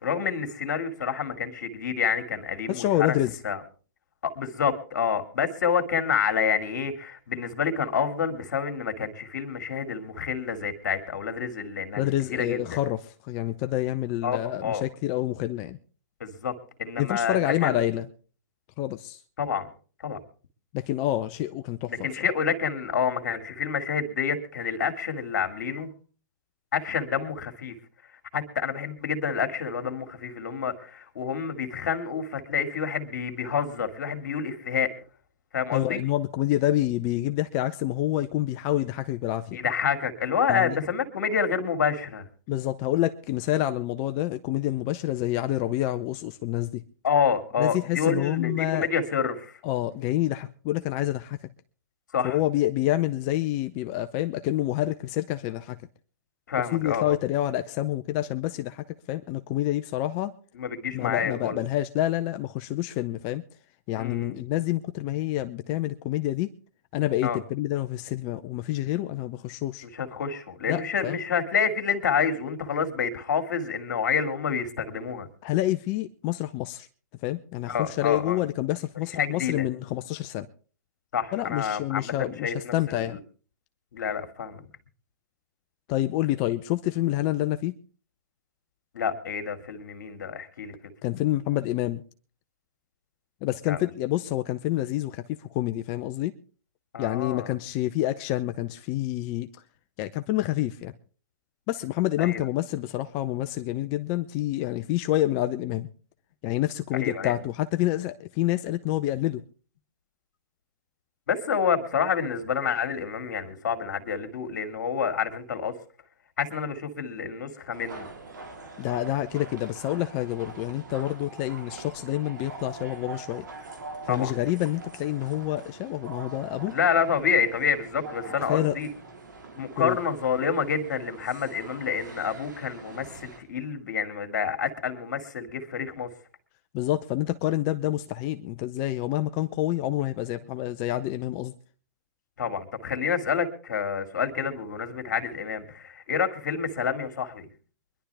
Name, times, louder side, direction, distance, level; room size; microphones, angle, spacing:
voice 1, 0.0-3.2 3.4-3.6 4.2-12.0 12.3-12.8 14.2-14.8 16.2-16.5 16.8-17.8 19.4-19.7 20.0-20.2 21.9-25.9 26.7-27.7 28.3-34.9 35.5-36.0 39.5-42.2 47.0-49.5 52.1-52.4 56.5-57.1 60.6-61.6 64.0-64.4 67.2-67.4 69.9-75.3 77.7-78.4 79.1-79.7 81.1-83.2 83.9-84.7 88.9-90.7 93.7-93.8 96.9-97.5 102.2-102.4 107.0-107.4 111.3-115.7 116.4-118.1 124.1-124.3 126.7-128.9 129.6-136.1 142.4-147.5, left 6 dB, 70° left, 2.4 m, -28 dB
voice 2, 2.7-3.4 12.0-15.8 17.0-18.1 18.8-19.2 20.7-21.9 35.7-39.6 40.5-40.8 42.5-46.8 47.6-48.9 49.6-51.5 52.2-55.8 56.7-60.3 60.9-63.4 63.9-66.5 66.9-69.9 70.7-71.2 75.4-76.9 77.2-80.5 81.3-83.2 85.9-87.7 91.0-92.0 93.4-96.3 97.0-99.5 100.0-100.9 101.7-105.9 106.4-109.4 118.8-123.5 124.0-126.7 128.5-128.7 129.8-130.0 136.7-141.5, left 14 dB, 40° left, 0.8 m, -27 dB
sound 1, 117.7-133.4, right 3 dB, 90° right, 3.5 m, -43 dB
24.0 x 11.5 x 3.5 m
hypercardioid pair, 125°, 10 cm